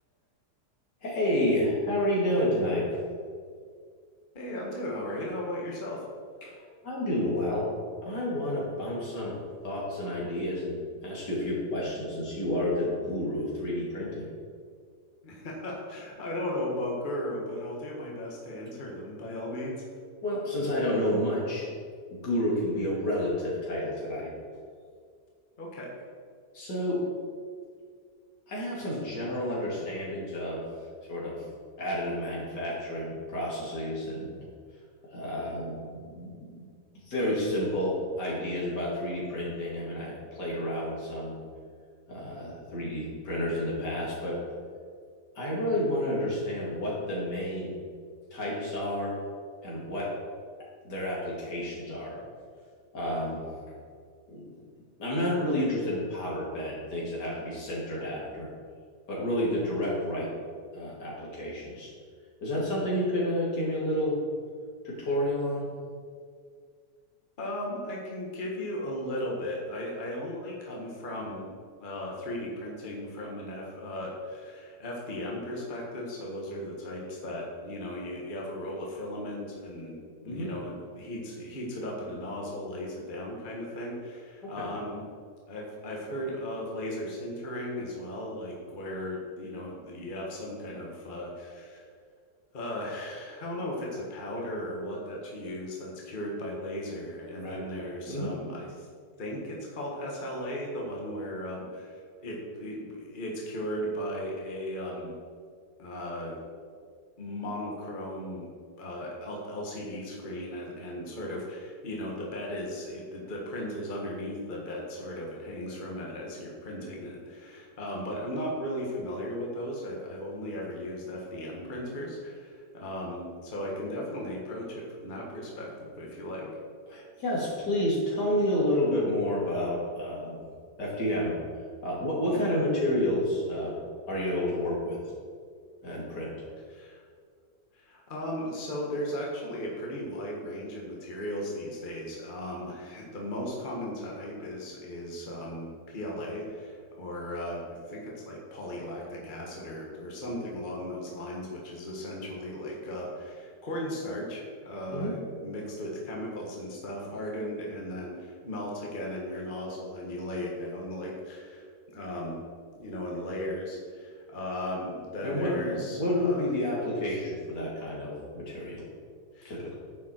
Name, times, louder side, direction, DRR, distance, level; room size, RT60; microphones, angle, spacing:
voice 1, 1.0-2.9 6.4-7.7 8.0-14.3 20.2-21.7 22.1-24.3 26.5-27.0 28.5-30.7 31.1-31.4 31.8-34.4 35.1-36.7 37.1-41.3 42.1-44.4 45.3-47.7 48.3-49.2 49.6-50.1 50.8-52.2 52.9-53.7 54.3-54.4 55.0-58.5 59.1-60.3 60.7-61.9 62.4-64.2 64.8-65.7 80.2-80.5 84.4-84.7 97.4-97.6 98.1-98.3 126.9-130.4 130.8-131.4 131.8-133.8 134.1-135.0 135.8-136.3 154.9-155.1 165.2-168.9 169.4-169.7, left 1 dB, 80° left, -5 dB, 3.1 m, -30 dB
voice 2, 4.3-6.1 15.2-19.9 25.6-25.9 67.4-71.5 71.8-85.0 85.5-91.9 92.5-98.9 99.2-105.2 105.8-106.4 107.2-108.5 108.8-126.5 136.7-137.0 137.7-162.4 162.8-166.4 167.0-167.2 169.3-169.5, left 1 dB, 30° left, -2 dB, 1.5 m, -36 dB
10.0 x 7.3 x 4.5 m, 2.1 s
omnidirectional pair, 1.8 m